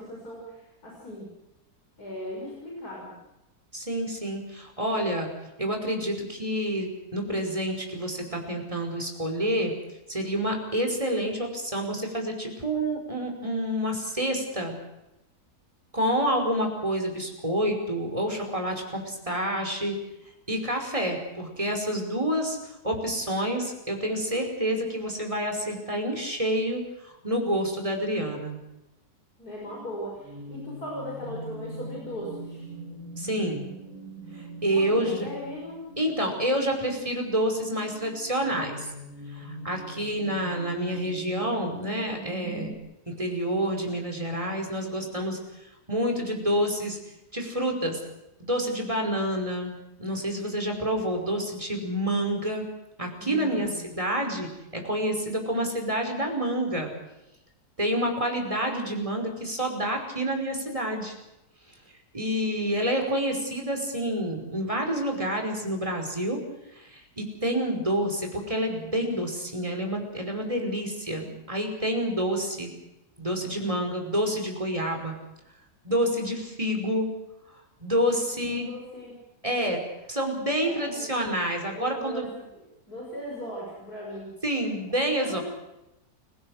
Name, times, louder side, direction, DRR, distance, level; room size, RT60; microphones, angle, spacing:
voice 1, 0.0-1.3 2.0-3.2 29.4-32.7 34.7-35.8 53.2-53.8 77.9-78.2 78.5-79.2 80.6-81.2 81.6-84.3 85.1-85.4, equal, 70° left, -3 dB, 7.1 m, -38 dB
voice 2, 3.7-5.3 5.6-9.7 10.1-14.8 15.9-20.0 20.5-22.6 22.8-28.6 33.2-33.6 34.4-35.3 36.0-38.9 39.3-42.7 43.1-45.4 45.9-47.0 47.3-48.0 48.4-52.6 53.0-54.5 54.7-56.9 57.8-61.1 62.1-66.4 66.7-72.7 73.2-75.1 75.8-77.1 77.8-78.7 79.4-79.8 80.1-82.3 84.4-85.4, equal, 20° right, 2 dB, 5.4 m, -28 dB
sound 1, 29.6-42.8, right 1 dB, 70° right, 4.5 m, -42 dB
29.5 x 17.5 x 6.5 m, 0.91 s
omnidirectional pair, 1.7 m